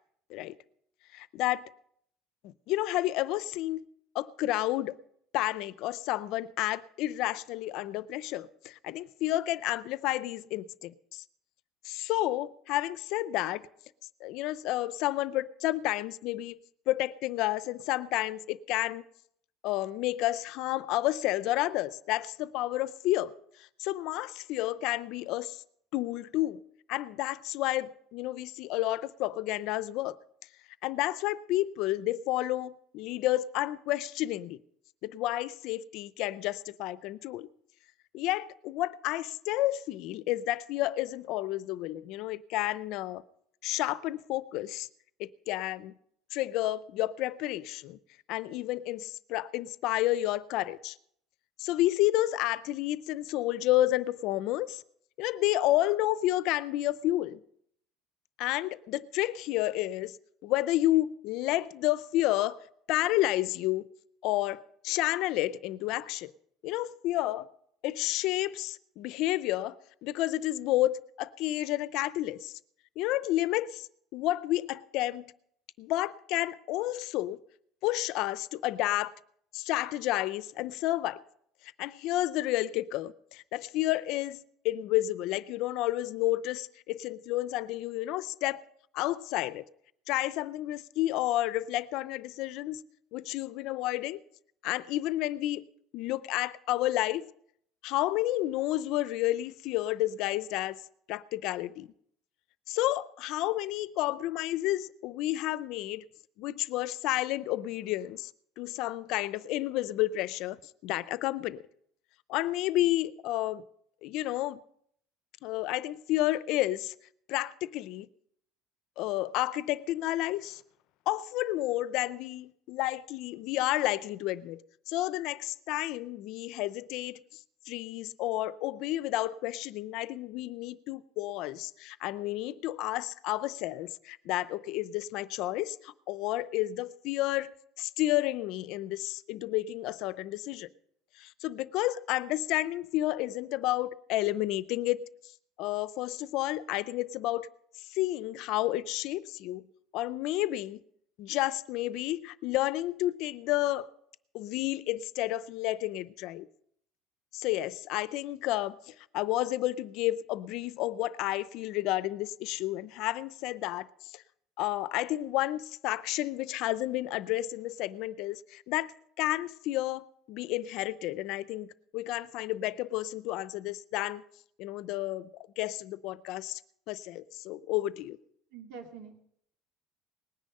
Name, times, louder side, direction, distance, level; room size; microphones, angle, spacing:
voice 1, 1.1-1.6 2.4-3.8 4.1-5.0 5.3-11.2 11.8-13.6 14.2-16.6 16.9-19.0 19.6-23.3 23.8-25.6 25.9-26.6 26.9-30.1 30.8-34.6 35.0-37.5 38.1-43.2 43.6-44.9 45.2-45.9 46.3-48.0 48.3-51.0 51.6-54.8 55.2-57.4 58.4-60.2 60.4-62.6 62.9-63.9 64.2-66.3 66.6-67.5 67.8-69.7 70.0-72.5 73.0-73.9 74.1-75.3 75.8-77.4 77.8-79.1 79.5-81.2 81.8-88.6 88.9-89.6 90.1-92.8 93.1-94.2 94.6-95.7 95.9-97.3 97.8-100.8 101.1-101.9 102.7-106.0 106.4-108.3 108.6-111.6 112.3-113.6 114.0-114.6 115.4-116.9 117.3-118.1 119.0-120.6 121.1-124.6 124.9-127.2 127.7-140.7 141.2-145.0 145.6-147.5 147.8-149.7 149.9-150.8 151.2-153.9 154.3-156.5 157.3-164.2 164.6-168.9 169.2-174.2 174.6-176.6 176.9-178.2, left 16 dB, 65° left, 0.6 m, -31 dB
voice 2, 178.5-179.2, right 6 dB, 75° right, 2.9 m, -45 dB
19.5 x 10.0 x 5.4 m
cardioid pair, 155°, 0 cm